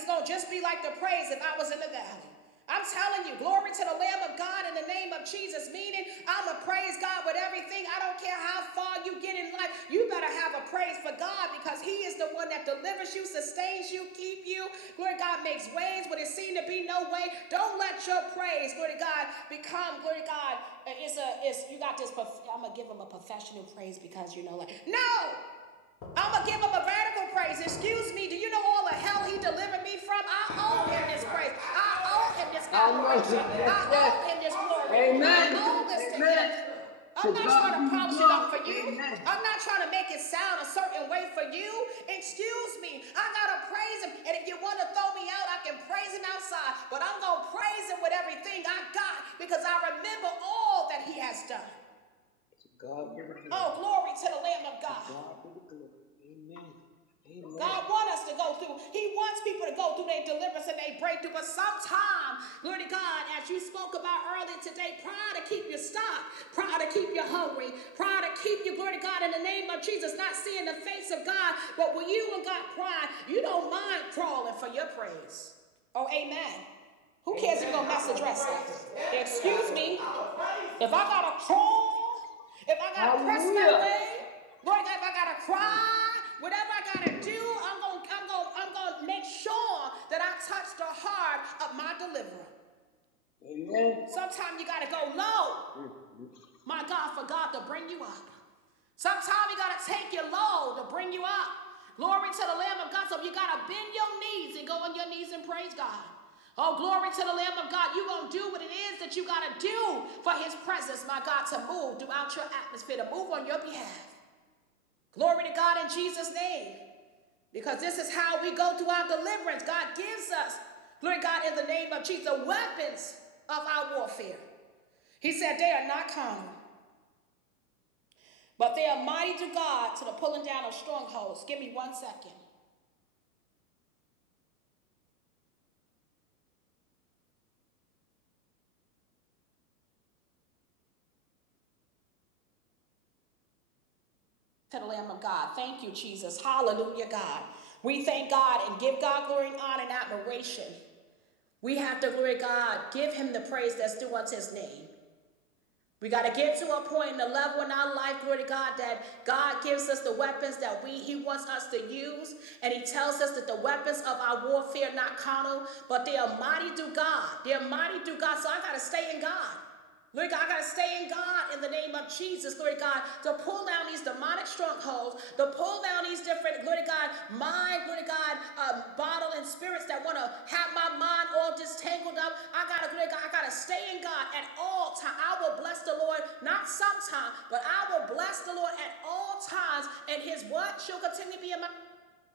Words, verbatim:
It's going to just be like the praise if I was in the valley. I'm telling you, glory to the Lamb of God in the name of Jesus, meaning I'm going to praise God with everything. I don't care how far you get in life. You better have a praise for God because he is the one that delivers you, sustains you, keep you. Glory to God, makes ways when it seemed to be no way. Don't let your praise, glory to God, become, glory to God, it's a, it's, you got this, I'm going to give him a professional praise because, you know, like, no! I'm going to give him a radical praise. Excuse me, do you know all the hell he delivered me from? I owe him this praise. I owe him this adoration. I owe him this glory. Amen. I owe this to him. I'm not trying to polish it up for you. I'm not trying to make it sound a certain way for you. Excuse me. I got to praise him. And if you want to throw me out, I can praise him outside. But I'm going to praise him with everything I got because I remember all that he has done. God, oh, glory to the Lamb of God. Amen. Amen. God wants us to go through. He wants people to go through their deliverance and their breakthrough. But sometimes, glory to God, as you spoke about earlier today, pride to keep you stuck, pride to keep you hungry, pride to keep you, glory to God, in the name of Jesus, not seeing the face of God. But when you and God pride, you don't mind crawling for your praise. Oh, amen. Who cares if you're going to mess the dress up? Excuse me. If I got to crawl, if I got to press my way, Lord, if I got to cry, whatever I got to do, I'm going I'm going I'm going to make sure that I touch the heart of my deliverer. Amen. Sometimes you got to go low, my God, for God to bring you up. Sometimes you got to take your low to bring you up. Glory to the Lamb of God. So you got to bend your knees and go on your knees and praise God. Oh, glory to the Lamb of God. You're going to do what it is that you got to do for his presence, my God, to move throughout your atmosphere, to move on your behalf. Glory to God in Jesus' name. Because this is how we go through our deliverance. God gives us, glory to God, in the name of Jesus, weapons of our warfare. He said they are not carnal, but they are mighty to God to the pulling down of strongholds. Give me one second. To the Lamb of God. Thank you, Jesus. Hallelujah, God. We thank God and give God glory and honor and admiration. We have to, glory God, give him the praise that's due unto his name. We got to get to a point in the level in our life, glory to God, that God gives us the weapons that we he wants us to use. And he tells us that the weapons of our warfare are not carnal, but they are mighty through God. They are mighty through God. So I got to stay in God. Lord God, I got to stay in God in the name of Jesus, Lord God, to pull down these demonic strongholds, to pull down these different, Lord God, mind, Lord God, uh, bottle and spirits that want to have my mind all distangled up. I got to, Lord God, I got to stay in God at all times. I will bless the Lord, not sometime, but I will bless the Lord at all times, and his what shall continue to be in my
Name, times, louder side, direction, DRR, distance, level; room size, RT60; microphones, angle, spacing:
voice 1, 0.0-2.3 2.7-20.6 20.9-25.4 26.2-36.5 37.2-38.4 38.6-51.7 53.5-55.2 57.6-75.5 75.9-76.6 77.3-78.6 79.1-80.0 80.8-82.2 82.5-84.2 84.6-92.5 94.2-95.6 96.7-98.2 99.0-101.5 102.0-106.1 106.6-114.1 115.2-116.7 117.5-120.6 121.0-123.2 123.5-124.4 125.2-126.5 128.2-132.3 144.7-150.8 151.6-154.9 156.0-169.6 170.1-191.7, right 7 dB, 40° right, 7 dB, 0.5 m, -32 dB
sound 1, 26.0-26.7 27.4-28.2 28.9-29.7 30.5-31.2 31.9-32.5 33.3-34.2, left 2 dB, 20° left, 1.0 m, -43 dB
voice 2, 30.4-32.6 33.0-34.0 34.5-35.4 36.6-36.8 77.3-80.8, right 1 dB, 10° right, -6 dB, 1.1 m, -35 dB
voice 3, 32.7-34.1 34.9-36.5 37.2-39.2 52.8-53.5 55.1-55.9 56.2-56.7 57.3-57.8 83.0-83.9 93.4-94.0 95.8-95.9 96.2-96.3, left 5 dB, 90° left, 8 dB, 0.7 m, -27 dB
5.4 x 5.0 x 4.1 m, 1.4 s
figure-of-eight pair, 110°, 47 cm